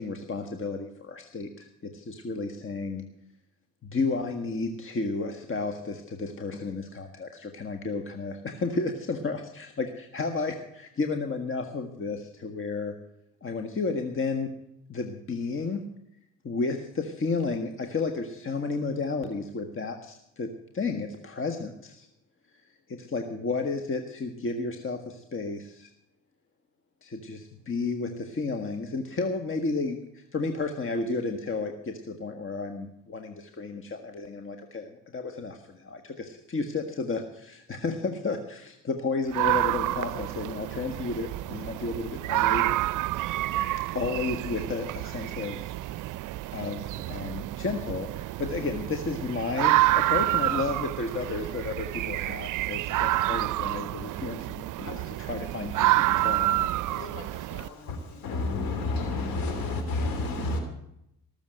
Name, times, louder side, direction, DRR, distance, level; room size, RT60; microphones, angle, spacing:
voice 1, 0.0-3.0 3.8-12.9 13.4-14.5 14.9-15.8 16.4-22.1 22.9-25.9 27.0-42.8 43.9-46.1 46.5-54.7 55.3-56.7, left 3 dB, 35° left, 5 dB, 1.6 m, -32 dB
sound 1, 39.3-57.7, right 16 dB, 60° right, 0.5 m, -28 dB
voice 2, 54.8-55.3 56.9-59.3 60.0-60.3, left 3 dB, 50° left, 5 dB, 4.9 m, -47 dB
voice 3, 57.8-60.6, left 2 dB, 70° left, 5 dB, 3.3 m, -30 dB
18.5 x 7.2 x 7.9 m, 0.79 s
supercardioid pair, 70°, 36 cm